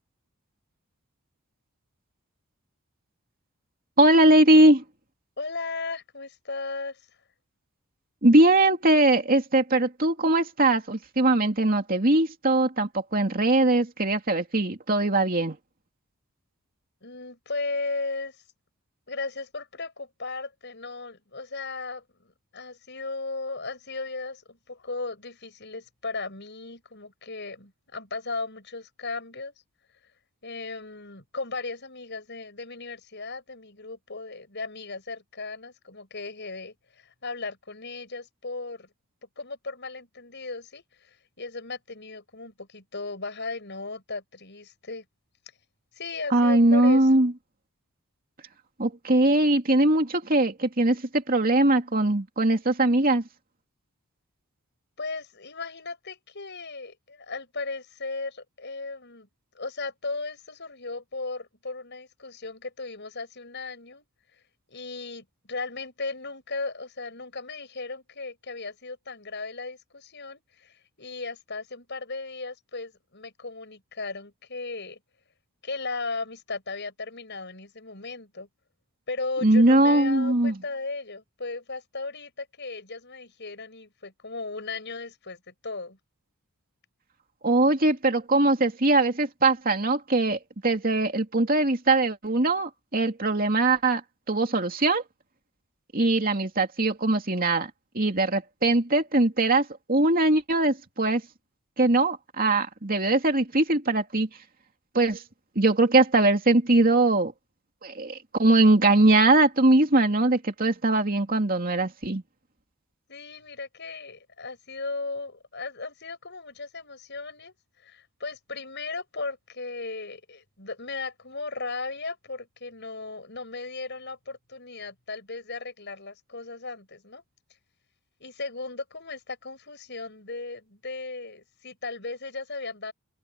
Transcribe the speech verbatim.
Hola Lady, Hola, ¿cómo estás? bien, te, este, pero tú, ¿cómo estás? Últimamente no te he visto, tampoco en redes, quería saber si todo iba bien. Mm, Pues, gracias por preocuparte, ¿no? O sea, ha sido, han sido días un poco difíciles para mí, como que han pasado muchos cambios. Em, con varias amigas de, de mi universidad, de mi grupo, de, de amigas cercanas, como que dejé de hablar con ellas por, por- como por malentendidos, ¿sí? Y eso me ha tenido como un poquito baja de nota, triste. Sí, ha sido Ay, por eso. no. Ok, tiene mucho que, que tienes este problema con, con estas amigas. Pues imagínate que al parecer, em, o sea, todo esto surgió por, por una discusión que tuvimos hace un año. Y realmente nunca, o sea, nunca me dijeron que, que había sido tan grave la discusión y hasta hace un par de días pues me comunicaron que, que la amistad había terminado en ese momento, pero yo no me había dado No. cuenta de ello. Fue, fue hasta ahorita que ellas me dijeron y fue como un año después de todo. Oye, pero como se sí, a veces pasa, ¿no? Que desde el punto de vista de uno, el problema tuvo solución y la amistad siguió como si nada. Y de repente te enteras un año después que no, ah, debió de ser difícil para ti, pues yo creo que hasta haber sentido eh, como engañada tú misma, ¿no? De que todo estaba bien cuando no era así. Sí, mira que ha sido, ha- han sido como muchas emociones. Pues primero porque d- me da como rabia porque no, no me dieron la oportunidad tal vez de arreglar las cosas antes, ¿no? Y segundo, como esta confusión de, de si tal vez ellas habían dado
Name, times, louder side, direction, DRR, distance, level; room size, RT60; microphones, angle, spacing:
voice 1, 4.0-4.8 8.2-15.6 46.3-47.3 48.8-53.2 79.4-80.5 87.4-94.0 94.3-95.0 95.9-97.7 97.9-101.2 101.8-104.3 104.9-105.2 105.6-107.3 107.8-112.2, right 2 dB, 40° right, 2.6 m, -21 dB
voice 2, 5.4-7.0 17.0-18.4 19.1-29.5 30.4-38.9 39.4-45.0 45.9-47.1 55.0-59.3 59.5-64.1 64.7-75.0 75.6-78.5 79.1-86.0 113.1-117.5 117.8-127.2 128.2-132.9, left 3 dB, 50° left, 8.0 m, -36 dB
open air
head